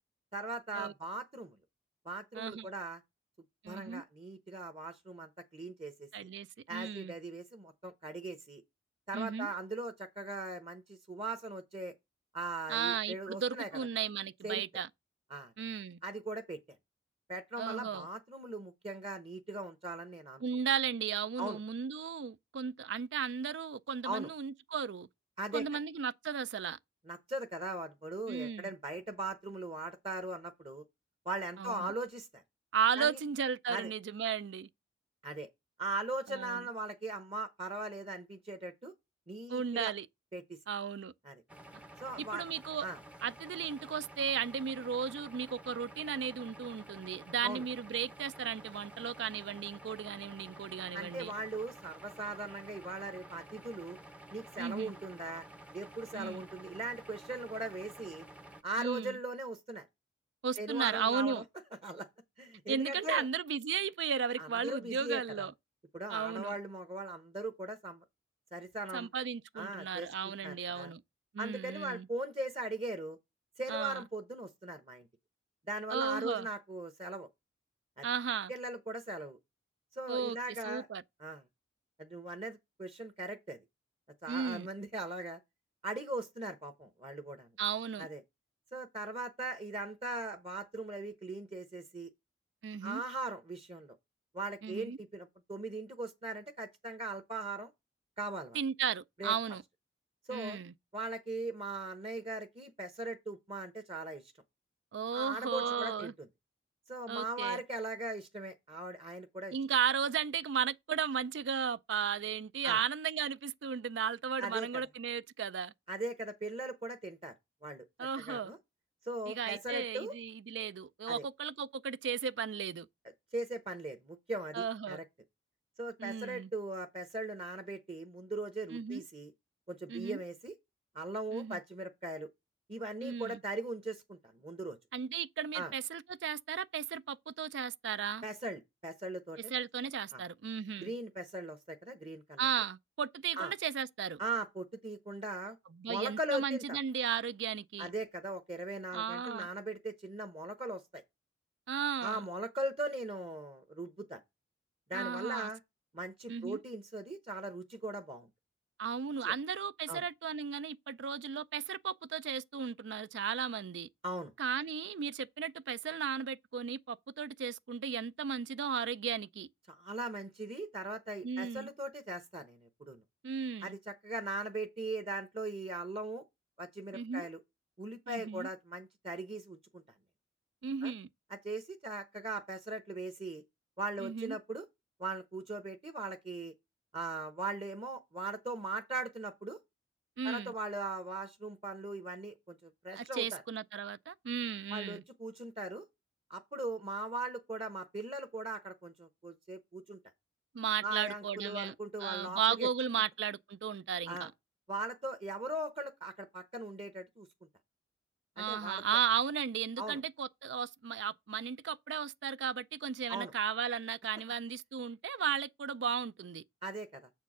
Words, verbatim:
తర్వాత అవును. బాత్రూములు. బాత్రూములు ఆహా! కూడా హుహు. శుభ్రంగా నీట్‌గా వాష్‌రూమ్ అంతా క్లీన్ చేసేసి, కడిగేసి హ్మ్. యాసిడ్ అది వేసి మొత్తం కడిగేసి, తర్వాత హుహు. అందులో చక్కగా మంచి సువాసనొచ్చే ఆహ్, ఆ! ఈ ఏదో ఇప్పుడు వస్తున్నాయి దొరుకుతూ కదా! ఉన్నాయి మనకి బయట. సెంట్. ఆ! అదే. హ్మ్. అది కూడా పెట్టాను. పెట్టడం వల్ల ఓహో! బాత్రూములు ముఖ్యంగా నీట్‌గా ఉంచాలని నేను అనుకుంటాను. ఉండాలండి. అవును. అవును. ముందు కొంత అంటే అందరూ అవును. కొంతమంది ఉంచుకోరు. అదే కదా! కొంతమందికి నచ్చదసల. నచ్చదు కదా! ఇప్పుడు హ్మ్. ఎక్కడైనా బయట బాత్రూములు వాడతారు అన్నప్పుడు వాళ్ళెంతో అవును. ఆలోచిస్తారు. కానీ ఆలోచించెళ్తారు. అదే. నిజమే అండి. అదే. ఆ ఆలోచన అవును. వాళ్ళకి అమ్మా! పర్వాలేదు అనిపించేటట్టు నీట్‌గా ఉండాలి. పెట్టిస్తా. అవును. అది. సో, వా ఇప్పుడు మీకు ఆ! అతిథులు ఇంటికొస్తే అంటే మీరు రోజు మీకొక రొటీన్ అనేది ఉంటూ ఉంటుంది. దాన్ని అవును. మీరు బ్రేక్ చేస్తారా? అంటే వంటలో కానివ్వండి, ఇంకోటి గానివ్వండి, ఇంకోటి అంటే గానివ్వండి. వాళ్ళు సర్వసాధారణంగా ఇవాళ రేపు అతిథులు నీకు సెలవు హుహు. ఉంటుందా? ఎప్పుడు సెలవు హ్మ్. ఉంటుంది? ఇలాంటి క్వెషన్‌లు కూడా వేసి ఆ హ్మ్. రోజుల్లోనే వస్తున్నారు. వస్తున్నారు. శనివారం అవును. రావడం అలా. ఎందుకంటే ఎందుకంటే అందరూ బిజీ అయిపోయారు. ఎవరికి వాళ్ళు అందరూ బిజీయే కదా! ఉద్యోగాల్లో. ఇప్పుడు అవును. ఆడవాళ్ళు, మగవాళ్ళు అందరూ కూడా సం సరిసనం ఆ! సంపాదించుకుంటున్నారు. చేసుకుంటున్నారు అవునండి. కదా! అవును. హ్మ్. అందుకని హ్మ్. వాళ్ళు ఫోను చేసి అడిగారు. ఆ! శనివారం పొద్దున వస్తున్నారు మా ఇంటికి. దానివల్ల ఆ ఓహో! రోజు నాకు సెలవు. అది. ఆహా! పిల్లలకి కూడా సెలవు. So, okay. ఇలాగా సూపర్. ఆ! అది నువ్వన్నది క్వెషన్ కరెక్ట్ అది. చాలా హ్మ్. మంది అలాగా అడిగి వస్తున్నారు పాపం వాళ్ళు గూడాను. అవును. అదే. సో, తర్వాత ఇదంతా బాత్రూమ్‌లవి క్లీన్ చేసేసి, హుహు. ఆహారం విషయంలో వాళ్ళకేం హుహు. టిఫిన్ ఇప్పుడు తొమ్మిదికి వస్తున్నారంటే ఖచ్చితంగా అల్పాహారం కావాలి వాళ్ళకి. తింటారు. అవును. బ్రేక్‌ఫాస్ట్. సో, హ్మ్. వాళ్ళకి మా అన్నయ్య గారికి పెసరట్టు ఉప్మా అంటే చాలా ఇష్టం. మా ఓహో! ఆడపడుచు కూడా తింటుంది. సో, మా ఓకే. వారికి ఎలాగా ఇష్టమే. ఆవిడ ఆయనకి కూడా ఇంకా ఇష్టం. ఆ రోజంటే ఇక మనకు కూడా మంచిగా ప అదేంటి ఆ! ఆనందంగా అనిపిస్తూ ఉంటుంది. ఆళ్ళతో పాటు అదే మనం గూడా కదా! తినేయొచ్చు కదా! అదే కదా! పిల్లలు కూడా తింటారు వాళ్ళు ఓహో! చక్కగాను. సో, ఇక అయితే పెసరట్టు ఇది ఇది లేదు. అదే ఒక్కొక్కళ్ళకి ఒక్కొక్కటి చేసే పని లేదు. చేసే పని లేదు. ముఖ్యం అది. ఓహో! కరెక్ట్. సో, హ్మ్. పెసరట్టు ఆ పెసళ్ళు నానబెట్టి ముందు రోజే హుహు. రుబ్బీసి, కొంచెం హుహు. బియ్యం వేసి, అల్లము, హుహు. పచ్చిమిరపకాయలు ఇవన్నీ కూడా హ్మ్. తరిగి ఉంచేసుకుంటాను ముందు రోజు. అంటే ఇక్కడ ఆ! మీరు పెసలతో చేస్తారా? పెసర పప్పుతో చేస్తారా? పెసళ్ళు, పెసళ్ళతోటే పెసలతోనే చేస్తాను. ఆ! చేస్తారు. హుహు. గ్రీన్ పెసళ్ళొస్తాయి కదా! గ్రీన్ ఆ! కలర్‌వి. పొట్టు ఆ! తీయకుండా చేసేస్తారు. ఆ! పొట్టు తీయకుండా అబ్బా! ఎంత మొలకలొచ్చిన త మంచిదండి ఆరోగ్యానికి. అదే కదా! ఒక ఇరవై నాలుగు గంటలు ఆ! నానబెడితే చిన్న మొలకలొస్తాయి. ఆ ఆ! మొలకలతో నేను రుబ్బుతాను. దానివల్ల ఆహా! స్ మంచి హుహు. ప్రోటీన్స్ అది చాలా రుచి కూడా బావుంటుంది. అవును. సో అందరూ అవును. పెసరట్టు అనంగానే ఇప్పటి రోజుల్లో పెసరపప్పుతో చేస్తూ ఉంటున్నారు చాలామంది. అవును. కానీ మీరు చెప్పినట్టు పెసలు నానబెట్టుకొని పప్పుతోటి చేసుకుంటే ఎంత మంచిదో ఆరోగ్యానికి. చాలా మంచిది. తర్వాత ఈ హ్మ్. పెసలతోటే చేస్తా నేనెప్పుడూను. హ్మ్. అది చక్కగా నానబెట్టి దాంట్లో ఈ అల్లము, హుహు. పచ్చిమిరపకాయలు, ఉల్లిపాయ హుహు. కూడా మంచి తరిగేసి ఉంచుకుంటాను నేను. ఆ! హుహు. అది చేసి చక్కగా ఆ పెసరట్లు వేసి, హుహు. వాళ్ళొచ్చినప్పుడు వాళ్ళని కూర్చోబెట్టి వాళ్ళకి ఆహ్, వాళ్ళేమో వాళ్ళతో మాట్లాడుతున్నప్పుడు హ్మ్. తర్వాత వాళ్ళు ఆ వాష్‌రూమ్ పనులు ఇవన్నీ కొంచెం ఫ్రెష్ అది అవుతారు. చేసుకున్న తర్వాత హ్మ్. హ్మ్. వాళ్ళొచ్చి కూర్చుంటారు. అప్పుడు మా వాళ్ళు కూడా మా పిల్లలు కూడా అక్కడ కొంచెం కొద్దిసేపు కూర్చుంటారు. హాయ్ అంకులు మాట్లాడుకోవడమే అనుకుంటూ వాళ్ళు ఆహ్, లోపలికి బాగోగులు మాట్లాడుకుంటూ ఆ! ఉంటారింక. వాళ్ళతో ఎవరో ఒకళ్ళు అక్కడ పక్కన ఉండేటట్టు చూసుకుంటాను. అంటే ఆహా! ఆ! వాళ్ళతో అవునండి. అవును. ఎందుకంటే కొత్తగా వస్ మ అప్ మన ఇంటికి అప్పుడే వస్తారు కాబట్టి కొంచెం ఏమైనా అవును. కావాలన్నా కానివి అందిస్తూ ఉంటే వాళ్ళకి కూడా బావుంటుంది. అదే కదా!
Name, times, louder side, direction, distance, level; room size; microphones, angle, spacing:
voice 1, 0.3-1.6 2.0-3.0 3.7-6.3 6.7-8.6 9.1-11.9 12.3-13.7 14.4-14.6 15.3-15.5 16.0-16.6 17.3-20.4 21.4-21.6 24.0-24.3 25.4-25.6 27.0-30.8 31.2-32.4 33.0-33.2 33.7-33.9 35.2-35.5 35.8-38.9 39.3-39.9 40.3-40.6 41.2-41.4 42.0-42.4 42.8-43.0 47.4-47.6 50.9-54.0 54.3-55.4 55.7-58.3 58.6-59.9 60.6-61.4 61.8-62.1 62.4-63.3 64.4-65.5 65.9-68.0 68.5-69.1 69.5-70.9 71.4-73.2 73.6-75.1 75.7-77.3 78.0-78.1 78.5-79.4 79.9-80.9 81.2-81.4 82.0-83.6 84.2-85.4 85.8-87.5 88.0-88.2 88.7-92.1 92.8-94.0 94.3-97.7 98.2-98.6 99.2-99.3 100.3-100.6 100.9-104.2 105.1-106.1 106.9-109.6 112.6-112.8 114.4-114.8 115.9-117.3 117.6-117.8 118.3-118.6 119.0-120.2 121.1-121.3 123.3-125.0 125.8-129.3 129.7-130.5 130.9-132.3 132.7-134.8 135.5-135.7 138.2-139.5 140.1-140.2 140.8-142.5 143.4-143.5 144.2-145.6 145.9-146.8 147.8-151.0 152.0-154.2 154.9-155.6 155.9-158.3 159.2-159.3 159.9-160.0 164.0-164.3 169.7-173.0 173.6-176.2 176.6-177.4 177.8-179.8 180.8-180.9 181.4-183.4 183.8-184.6 185.0-186.5 186.9-189.6 190.2-193.4 194.7-195.8 196.3-200.0 200.8-202.7 204.1-204.3 204.7-207.3 208.4-208.8 209.8-210.0 213.1-213.3 216.6-217.1, right 2 dB, 35° right, 0.9 m, -39 dB
voice 2, 2.3-2.7 3.6-4.0 6.1-7.1 9.1-9.5 12.7-14.9 15.6-16.0 17.6-18.1 20.4-25.1 25.5-26.8 28.3-28.7 31.6-31.9 32.7-34.7 36.3-36.6 39.5-40.1 40.7-41.1 42.3-42.9 43.2-51.3 54.6-54.9 56.1-56.4 58.8-59.1 60.4-61.4 62.7-65.5 66.1-66.6 68.9-71.0 71.3-72.1 73.7-74.0 75.9-76.5 78.0-78.5 80.1-80.4 80.6-81.0 84.3-84.7 87.6-88.1 92.6-93.0 94.6-95.0 98.5-99.6 100.3-100.7 104.9-106.1 107.1-107.6 109.5-115.7 118.0-118.5 119.3-122.9 124.5-125.0 126.0-126.5 128.7-129.0 129.9-130.2 131.3-131.6 133.0-133.4 134.9-138.2 139.5-140.9 142.4-144.2 145.7-147.9 148.9-149.5 151.7-152.2 154.9-155.5 156.3-156.6 158.8-163.9 164.4-169.5 171.2-171.7 173.2-173.8 176.9-177.3 178.1-178.5 180.6-181.1 184.0-184.4 190.2-190.5 193.0-195.0 200.5-201.7 202.0-204.3 208.4-216.4, right 7 dB, 75° right, 0.4 m, -35 dB
sound 1, 41.5-58.6, right 1 dB, 5° right, 0.6 m, -52 dB
7.1 x 4.5 x 6.0 m
head